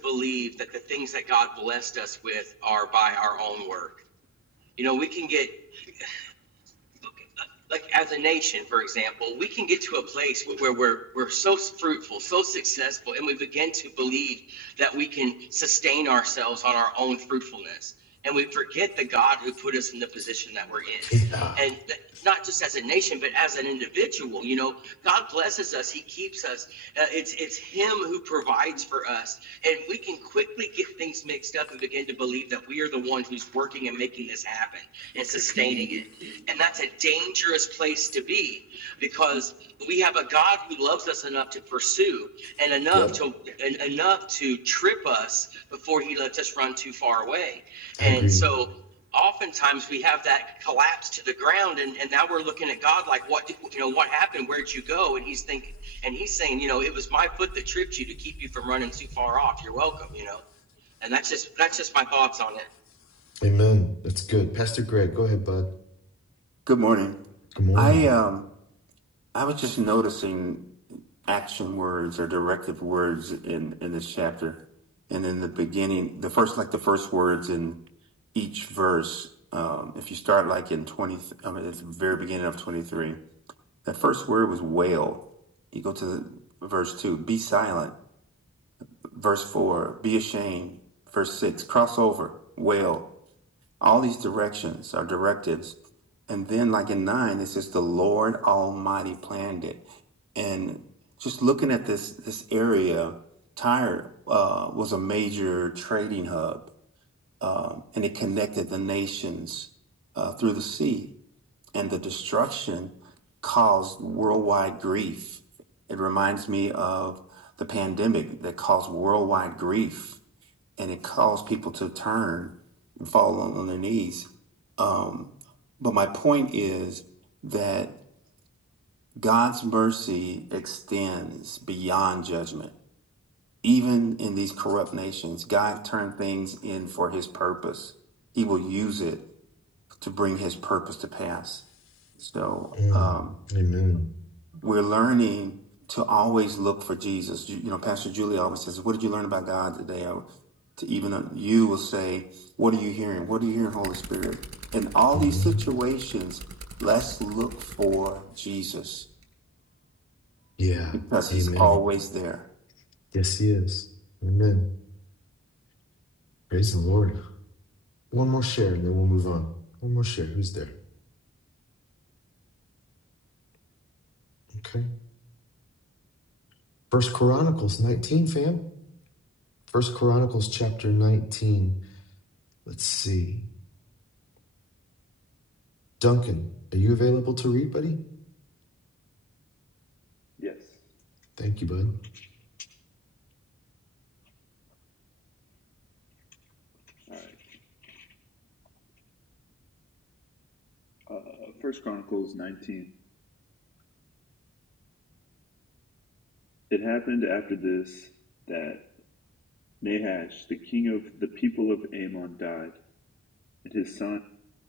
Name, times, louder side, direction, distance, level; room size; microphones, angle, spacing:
voice 1, 0.0-3.9 4.8-6.3 7.4-17.9 18.2-39.5 39.8-43.3 43.6-48.7 49.1-60.4 61.0-62.7, right 6 dB, 45° right, 0.4 m, -26 dB
voice 2, 21.0-21.6 42.9-43.1 47.9-48.4 63.4-65.7 67.6-68.0 142.8-143.2 143.5-144.1 155.1-155.6 160.6-160.9 161.3-161.7 163.1-163.9 164.2-164.7 166.5-167.3 168.1-169.5 169.8-170.7 174.6-174.9 176.9-178.6 179.7-181.7 182.7-183.5 186.0-186.5 186.7-188.0 191.4-191.9, left 1 dB, 65° left, 0.9 m, -23 dB
sound 1, 54.6-60.2, equal, 85° left, 2.7 m, -41 dB
voice 3, 66.7-67.2 67.7-68.5 69.3-70.6 70.9-71.0 71.3-74.6 75.1-77.8 78.3-83.2 83.9-85.2 85.7-86.3 86.6-87.9 89.1-90.7 91.1-93.0 93.8-95.7 96.3-100.0 100.4-100.8 101.2-103.2 103.6-106.6 107.4-109.7 110.2-111.1 111.7-112.9 113.4-115.4 115.9-120.1 120.8-122.5 123.0-124.3 124.8-125.3 125.8-127.0 127.4-127.9 129.2-132.7 133.6-137.9 138.3-139.2 140.0-141.6 142.2-143.4 144.6-145.5 145.9-150.2 150.8-152.2 152.6-154.4 154.7-156.4 156.8-159.0 161.1-162.4, right 4 dB, 75° right, 0.7 m, -26 dB
sound 2, 153.7-158.1 159.0-159.2, right 3 dB, 90° right, 3.0 m, -40 dB
voice 4, 197.1-197.6 197.8-198.0 201.1-202.9 206.7-208.1 208.5-208.8 209.8-212.7 213.7-214.2, left 3 dB, 40° left, 0.5 m, -31 dB
18.5 x 17.0 x 2.3 m
head